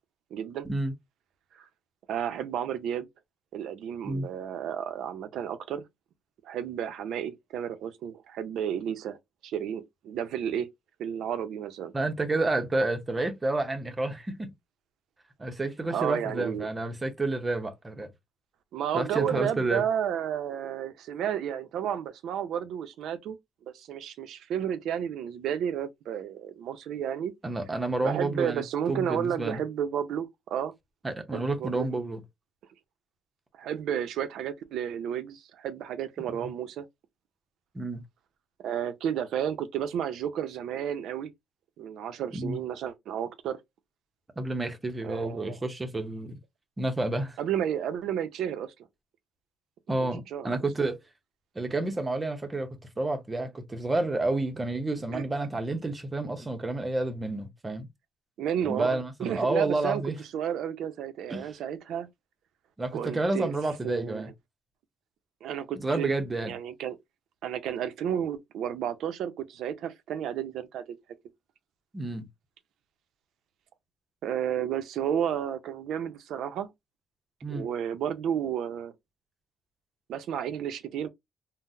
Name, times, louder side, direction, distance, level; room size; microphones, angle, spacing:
voice 1, 0.3-0.7 1.5-1.6 2.1-3.1 3.5-5.8 6.4-9.2 9.4-10.7 11.0-11.9 15.9-16.7 18.7-23.4 23.7-27.3 28.0-30.7 31.3-31.9 33.5-36.9 38.6-41.3 41.8-43.6 45.0-45.6 47.4-48.7 50.0-50.5 55.1-55.2 58.4-62.1 62.9-63.5 63.8-64.2 65.4-66.1 66.4-67.0 67.4-70.8 74.2-76.7 77.5-78.9 80.1-81.1, right 9 dB, 85° right, 0.6 m, -32 dB
voice 2, 11.9-14.5 15.4-18.1 18.9-19.8 27.4-28.6 28.9-29.6 31.0-32.2 37.7-38.0 42.3-42.6 44.4-46.4 46.8-47.4 49.9-51.0 51.6-57.9 58.6-60.2 61.3-61.4 62.8-64.3 65.8-66.5 71.9-72.2 77.4-77.6, right 2 dB, 20° right, 0.6 m, -30 dB
3.8 x 2.0 x 2.5 m
cardioid pair, 155°, 0 cm